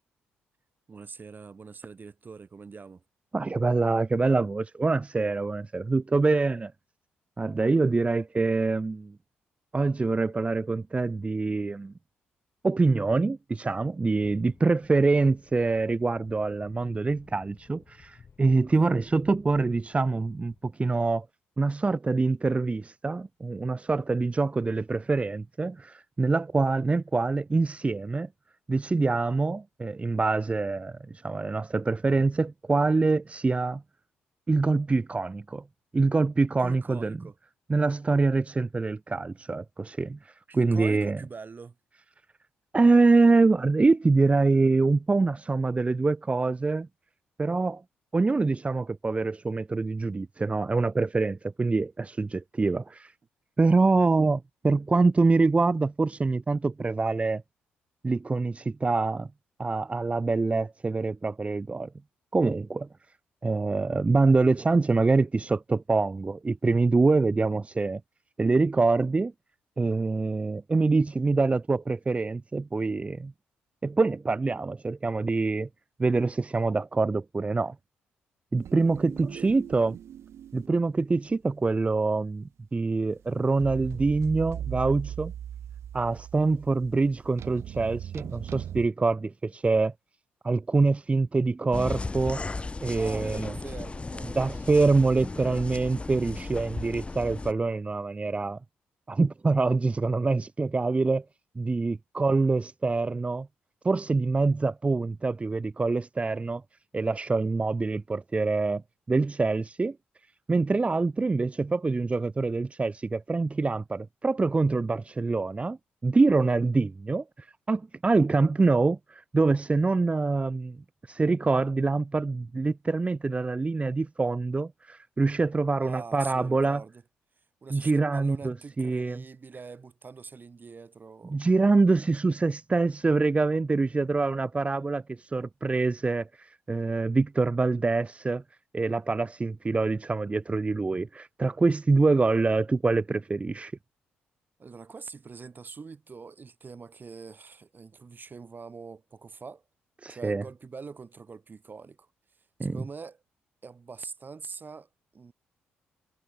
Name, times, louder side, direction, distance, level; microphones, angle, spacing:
voice 1, 0.9-3.0 18.7-19.0 36.6-37.3 40.5-41.8 53.6-53.9 79.2-79.6 93.0-94.4 125.8-127.0 127.6-131.4 144.6-149.6 150.1-152.1 152.6-153.2 153.6-155.3, right 5 dB, 40° right, 5.0 m, -44 dB
voice 2, 3.3-6.7 7.4-9.2 9.7-11.9 12.6-21.3 21.6-28.3 28.7-33.8 34.5-35.6 35.9-37.2 37.7-41.2 42.7-46.9 47.4-47.8 48.1-53.1 53.6-57.4 58.0-59.3 59.6-61.9 62.3-62.9 63.4-68.0 68.4-69.3 69.8-73.3 73.8-75.7 76.0-77.8 78.5-80.0 80.5-85.3 85.9-89.9 90.4-92.4 92.8-93.5 94.4-98.6 99.1-101.2 101.6-103.5 103.8-106.6 106.9-108.8 109.1-110.0 110.5-120.8 121.1-126.8 127.7-129.2 131.3-138.4 138.7-143.7 150.0-150.4 152.6-152.8, right 3 dB, 25° right, 0.5 m, -25 dB
sound 1, 14.1-20.6, left 5 dB, 45° left, 5.3 m, -56 dB
sound 2, 78.6-81.0 81.3-81.4 83.6-88.9, right 10 dB, 65° right, 3.1 m, -39 dB
sound 3, 91.7-97.5, left 3 dB, 25° left, 0.6 m, -35 dB
hypercardioid pair, 50°, 5 cm